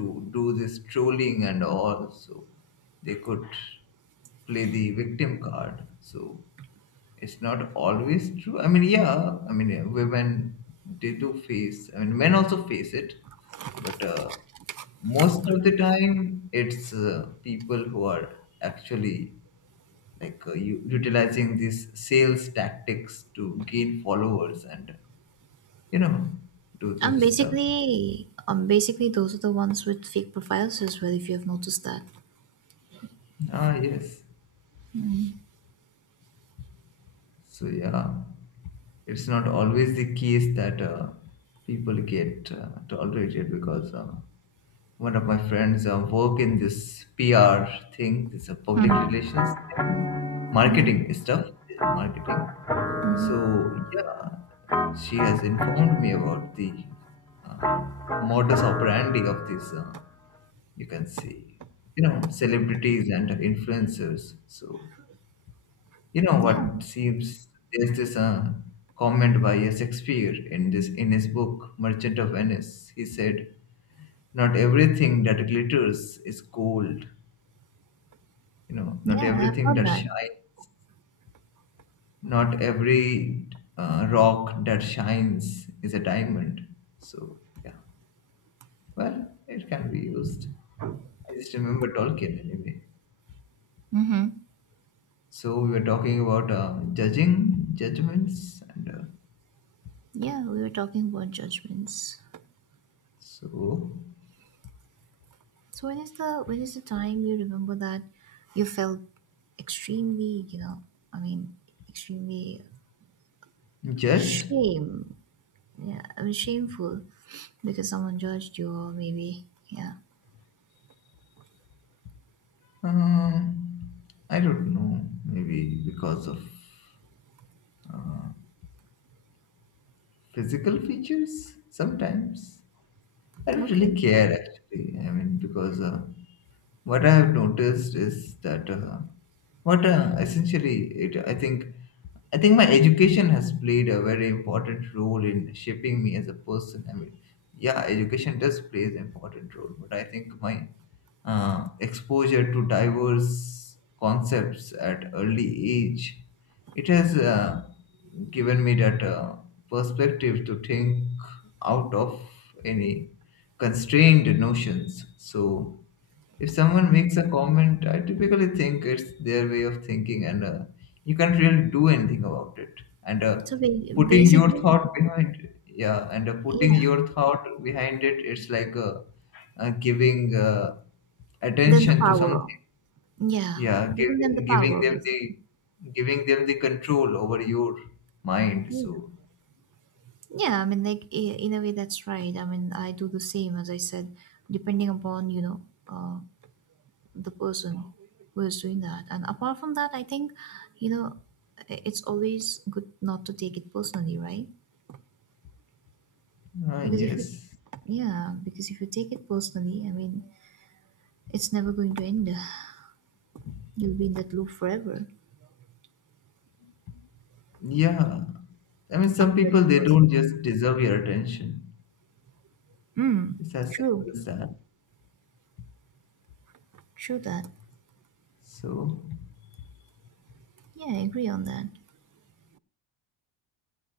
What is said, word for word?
to do this trolling and all, so they could play the victim card. So it's not always true. I mean, yeah, I mean, yeah, women, they do face, I mean, men also face it, but uh, most of the time it's uh, people who are actually like uh, u- utilizing these sales tactics to gain followers and you know do And this stuff. basically, um, basically those are the ones with fake profiles as well. If you have noticed that. Ah, yes. So yeah, it's not always the case that uh, people get uh, tolerated because uh, one of my friends uh, work in this P R thing, this uh, public relations thing, marketing stuff, marketing. So yeah, she has informed me about the uh, modus operandi of this. Uh, you can see, you know, celebrities and influencers. So you know Yeah. what seems there's this uh, comment by a Shakespeare in this in his book Merchant of Venice. He said, "Not everything that glitters is gold. You know, not Yeah, I've everything heard that that. shines, not every uh, rock that shines is a diamond." So yeah, well, it can be used. I just remember Tolkien anyway. Mm-hmm. So we were talking about uh, judging judgments and. Uh, Yeah, we were talking about judgments. so So when is the when is the time you remember that you felt extremely, you know, I mean, extremely judged. shame. Yeah, I mean shameful because someone judged you or maybe yeah. Um, I don't know. Maybe because of physical features. Sometimes I don't really Okay. care actually. I mean, because uh, what I have noticed is that uh, what uh, essentially it. I think I think my education has played a very important role in shaping me as a person. I mean, yeah, education does play an important role, but I think my uh, exposure to diverse concepts at early age, it has uh, given me that uh, perspective to think out of any constrained notions. So if someone makes a comment, I typically think it's their way of thinking, and uh, you can't really do anything about it. And uh, So ba- putting your basically, thought behind it, yeah, and uh, putting yeah, your thought behind it, it's like uh, uh, giving uh, there's the attention to power. something. Yeah, Yeah, giving them the giving giving power them basically. the giving them the control over your mind. Yeah. So Yeah, I mean, like i- in a way, that's right. I mean, I do the same as I said, depending upon you know uh, the person who is doing that. And apart from that, I think you know i- it's always good not to take it personally, right? uh, Because if you, yes, yeah, because if you take it personally, I mean, it's never going to end. You'll be in that loop forever. yeah. I mean, some Upset people the they don't person. just deserve your attention. Hmm. It's as simple True. as that. True that. So Yeah, I agree on that.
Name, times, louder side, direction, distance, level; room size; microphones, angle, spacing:
voice 1, 0.0-2.4 3.0-3.8 4.5-5.9 6.1-6.4 7.2-10.6 10.9-13.2 13.8-14.4 15.0-19.3 20.2-25.0 25.9-26.4 26.8-27.5 33.4-34.1 37.6-38.4 39.1-41.2 41.7-44.2 45.0-50.2 50.5-52.5 53.3-54.5 54.8-56.8 57.4-57.9 58.2-60.0 60.8-61.4 62.0-64.9 66.1-67.4 67.7-68.6 69.0-73.5 74.0-74.1 74.3-77.1 78.7-80.3 82.2-83.5 83.8-86.7 87.0-87.4 87.6-87.8 89.0-90.5 91.3-92.8 95.3-99.1 103.3-104.1 113.8-114.5 122.8-124.0 124.3-126.5 127.9-128.4 130.3-131.5 131.8-132.5 133.5-136.3 136.9-139.1 139.6-141.9 142.3-147.1 147.6-150.7 151.2-153.7 154.0-156.1 156.8-157.7 158.1-159.4 159.7-162.3 162.6-163.1 163.6-165.8 166.4-170.7 171.1-172.7 173.0-173.5 174.0-179.0 179.3-180.8 181.4-182.4 183.6-185.3 185.8-187.9 188.2-189.1 206.5-207.3 213.5-213.6 217.6-218.5 218.9-221.7 223.4-223.7 224.0-224.5 228.6-229.2, left 8 dB, 50° left, 0.9 m, -25 dB
voice 2, 13.5-14.4 14.7-14.9 15.1-15.2 27.0-32.0 32.9-33.1 34.9-35.4 48.8-49.0 50.6-51.0 53.0-53.4 61.2-61.3 64.7-64.8 66.4-66.8 79.0-80.0 90.2-91.1 93.9-94.4 100.1-102.2 105.8-108.0 108.5-109.0 109.7-110.8 111.1-111.5 111.9-112.7 114.1-115.1 115.8-117.0 117.3-119.4 119.7-119.9 133.6-134.0 156.7-156.8 173.5-174.6 176.5-176.9 181.7-182.5 183.2-185.0 188.7-188.9 190.3-194.1 194.5-195.6 195.9-196.2 197.1-197.9 198.4-201.1 201.7-204.5 206.8-207.1 207.8-210.2 211.3-212.9 213.8-215.1 219.4-219.5 219.8-219.9 223.0-223.4 223.7-224.1 227.0-227.5 230.8-231.7, right 9 dB, 40° right, 0.9 m, -28 dB
sound 1, 48.9-51.0 51.8-54.2 54.7-56.8 57.6-60.0, left 2 dB, 10° left, 1.5 m, -30 dB
17.5 x 8.8 x 2.7 m
supercardioid pair, 80°, 47 cm